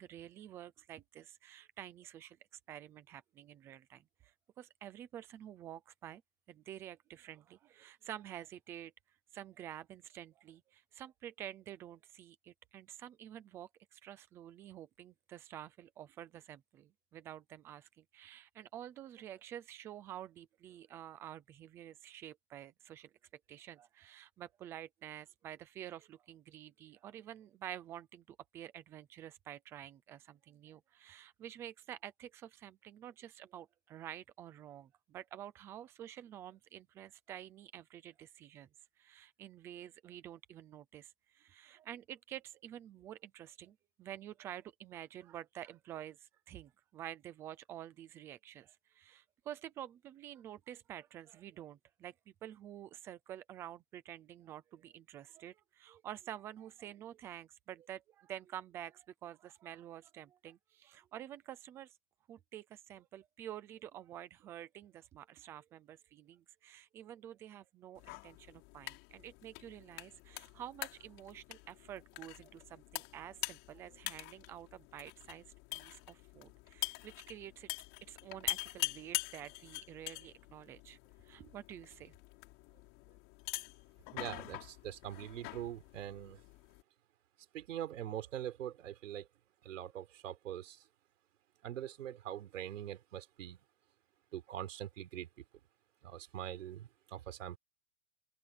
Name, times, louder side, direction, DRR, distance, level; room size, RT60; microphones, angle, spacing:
voice 1, 0.0-2.4 2.7-4.0 4.6-6.2 6.5-8.9 9.3-23.1 23.5-38.7 39.0-46.2 46.5-61.9 62.3-75.4 75.7-77.7 78.1-81.0 81.3-82.1, right 11 dB, 5° right, 0.4 m, -49 dB
sound 1, 68.0-86.8, left 25 dB, 35° left, 4.2 m, -45 dB
voice 2, 84.1-86.4 87.5-89.3 89.6-90.8 91.6-93.6 94.3-95.3 96.0-97.6, right 11 dB, 80° right, 4.2 m, -43 dB
open air
supercardioid pair, 170°, 37 cm